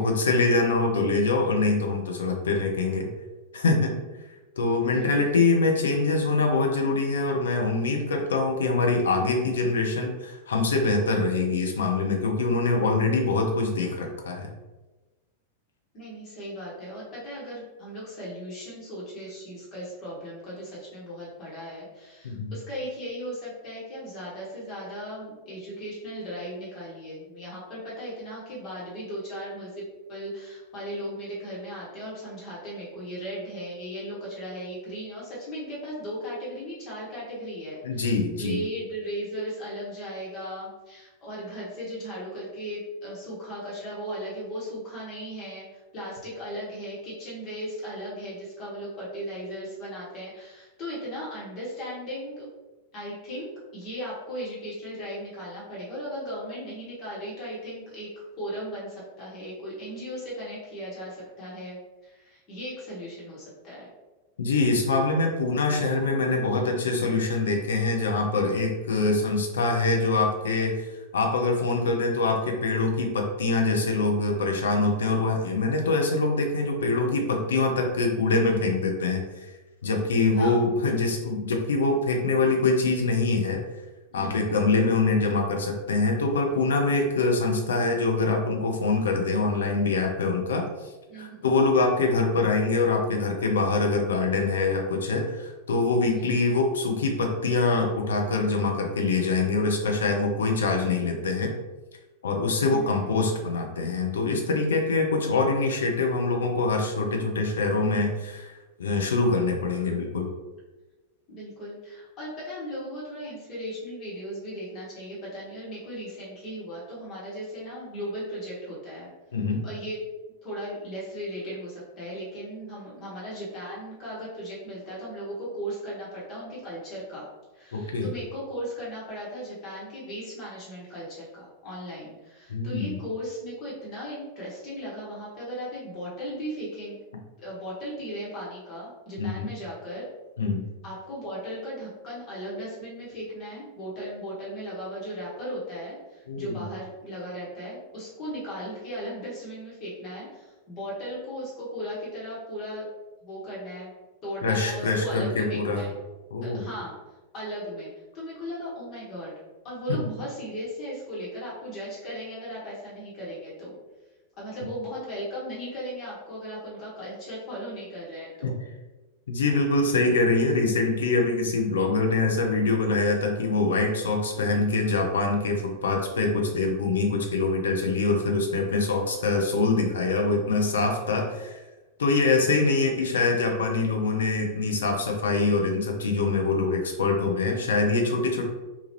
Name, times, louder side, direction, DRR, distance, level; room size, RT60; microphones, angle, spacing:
voice 1, 0.0-3.1 3.5-3.9 4.6-14.5 22.2-22.5 37.8-38.6 64.4-70.9 71.1-79.2 79.8-83.6 84.1-90.7 91.1-101.5 102.2-108.5 108.8-110.3 119.3-119.6 127.7-128.1 132.5-133.0 139.2-139.5 140.4-140.6 146.3-146.6 154.4-155.8 156.3-156.6 159.9-160.0 168.4-168.5 169.3-181.6 182.0-188.4, left 3 dB, 65° left, 2 dB, 0.5 m, -24 dB
voice 2, 4.9-5.4 15.9-38.0 38.3-52.4 52.9-63.9 80.3-80.7 84.1-84.5 91.1-91.5 96.1-96.5 102.7-103.1 111.3-119.1 119.6-120.0 120.4-127.3 127.5-137.0 137.4-140.0 140.8-152.9 153.2-153.9 154.2-155.9 156.4-156.9 157.3-159.3 159.6-163.8 164.4-168.6, equal, 35° left, -6 dB, 1.1 m, -37 dB
2.9 x 2.3 x 3.0 m, 1.1 s
figure-of-eight pair, 90°, 0 cm